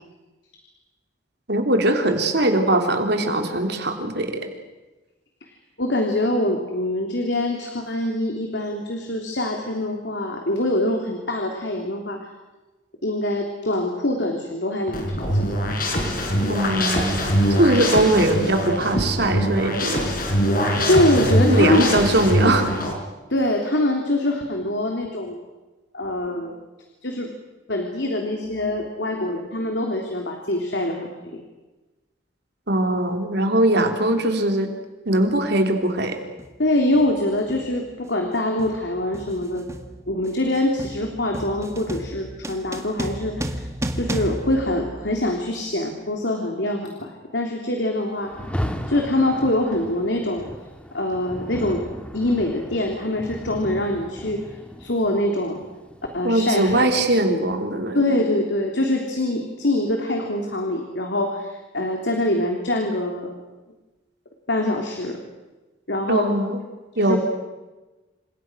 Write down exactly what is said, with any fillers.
哎，我觉得很晒的话，反而会想要穿长的耶。我感觉我我们这边穿衣一般就是夏天的话，如果有那种很大的太阳的话，应该短裤短裙都还能搞得到。嗯，是不是欧美人比较不怕晒，所以对，我觉得他们凉比较重要？对他们就是很多那种呃，就是本地的那些外国人，他们都很喜欢把自己晒得很黑。哦，然后亚洲就是能不黑就不黑。对，因为我觉得就是不管大陆、台湾什么的，我们这边其实化妆或者是穿搭都还是就是会很很想去显肤色很亮很白，但是这边的话，就是他们会有很多那种呃那种医美的店，他们是专门让你去做那种呃哦，紫外晒黑。线光的那种。对对对，就是进进一个太空舱里，然后呃在那里面站个半小时，然后嗯，就是有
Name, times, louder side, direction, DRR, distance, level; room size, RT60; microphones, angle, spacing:
voice 1, 1.5-4.5 16.5-17.1 17.6-20.1 21.3-22.7 32.7-34.7 35.1-36.2 56.2-58.0 66.1-66.6 67.0-67.2, right 1 dB, 65° right, 4 dB, 3.7 m, -21 dB
voice 2, 5.8-12.2 13.0-15.6 16.5-16.9 20.9-21.9 23.3-25.4 25.9-26.5 27.0-27.3 27.7-31.1 31.3-31.4 36.6-39.6 40.1-43.6 43.9-48.3 48.9-50.4 50.9-51.8 52.1-54.4 54.8-55.6 56.1-56.8 57.3-57.5 57.9-63.3 64.5-65.2 65.9-66.3 67.0-67.2, left 1 dB, 75° left, 2 dB, 3.4 m, -24 dB
sound 1, 14.9-22.9, equal, 50° left, 5.3 m, -22 dB
sound 2, 35.3-35.5 36.4-36.7 36.9-45.5, right 1 dB, 15° right, 1.8 m, -33 dB
Rain, 48.2-57.3, equal, 5° left, 2.2 m, -35 dB
29.0 x 27.0 x 6.4 m, 1.1 s
head